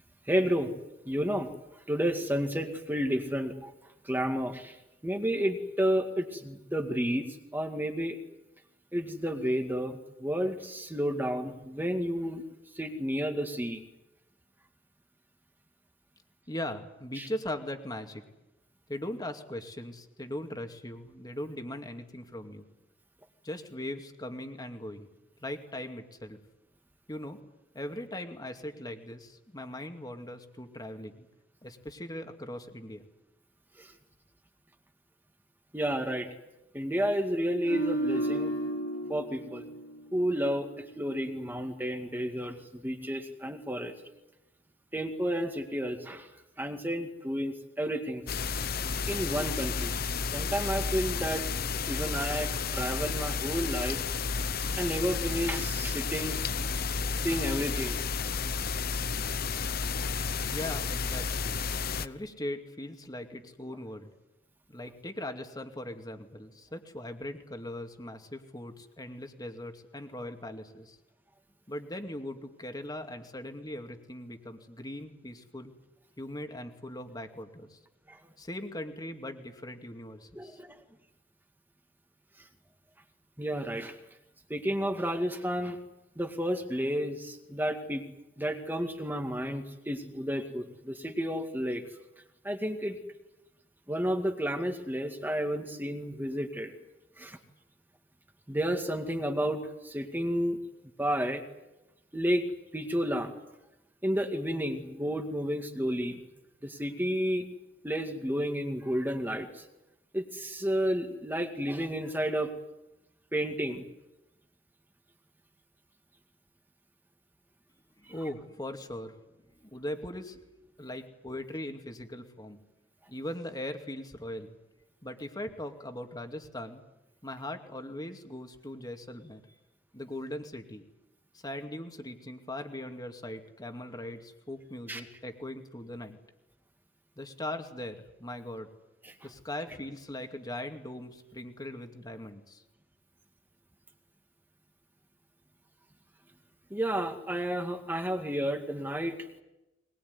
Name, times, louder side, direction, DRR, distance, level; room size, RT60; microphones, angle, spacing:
voice 1, 0.3-0.7 1.1-1.5 1.9-3.7 4.0-4.8 5.0-7.3 7.5-8.2 8.9-12.4 12.7-13.8 17.2-17.3 33.8-33.9 35.7-36.3 36.7-38.5 39.1-39.7 40.1-43.9 44.9-46.3 46.6-48.2 49.1-49.9 50.3-51.5 51.9-54.0 54.8-56.5 57.1-58.0 78.1-78.2 80.4-80.8 83.4-84.0 84.5-85.8 86.2-88.0 88.4-91.8 92.4-93.0 93.9-96.7 97.2-97.4 98.5-100.6 101.0-101.4 102.1-102.5 102.7-103.3 104.0-106.2 106.6-107.5 107.8-109.6 110.1-112.5 113.3-113.9 134.9-135.0 139.0-139.3 146.7-149.1, equal, 10° right, 5 dB, 2.1 m, -31 dB
voice 2, 16.5-18.2 18.9-22.6 23.4-25.1 25.4-26.4 27.1-27.4 27.7-31.3 31.6-33.0 60.5-61.6 62.0-64.1 64.7-71.0 71.7-75.7 76.2-77.8 78.4-80.6 118.0-119.2 119.6-120.4 120.8-122.6 123.1-124.6 125.0-126.8 127.2-129.4 129.9-130.8 131.3-136.2 137.2-138.7 139.2-142.6, left 1 dB, 20° left, 6 dB, 2.4 m, -40 dB
sound 1, 37.6-40.9 41.2-41.5, right 1 dB, 75° left, 4.5 m, -34 dB
sound 2, 48.3-62.1, left 5 dB, 55° left, 0.9 m, -32 dB
22.0 x 21.0 x 9.6 m, 0.97 s
head